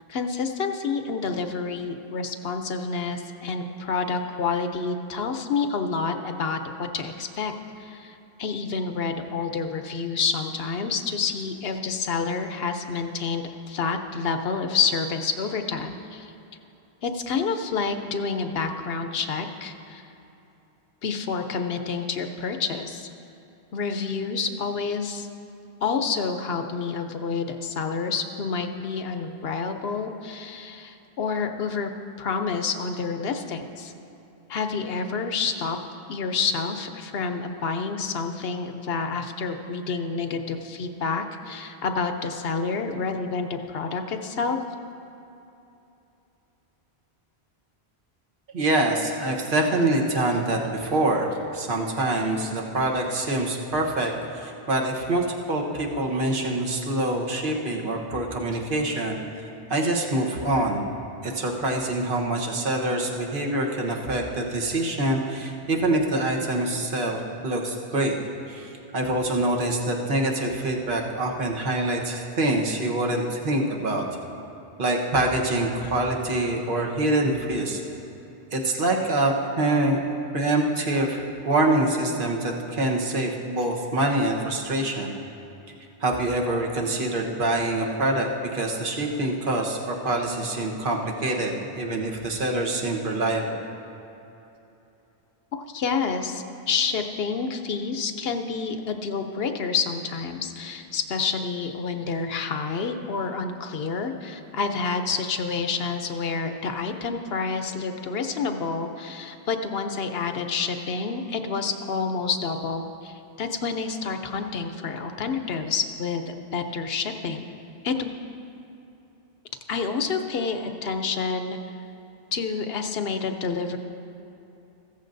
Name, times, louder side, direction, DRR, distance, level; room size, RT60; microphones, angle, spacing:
voice 1, 0.1-7.5 7.8-16.3 17.0-20.0 21.0-23.1 23.7-25.3 25.8-31.9 32.2-33.9 34.5-35.8 36.1-44.6 95.5-117.5 117.8-118.1 119.7-121.6 122.3-123.8, left 5 dB, 70° left, 6 dB, 0.9 m, -28 dB
voice 2, 48.5-59.2 59.7-60.9 61.2-68.2 68.5-74.1 74.8-77.8 78.5-80.0 80.3-85.1 86.0-93.6, right 1 dB, 55° right, 0 dB, 1.3 m, -25 dB
15.0 x 14.0 x 2.6 m, 2.9 s
omnidirectional pair, 1.1 m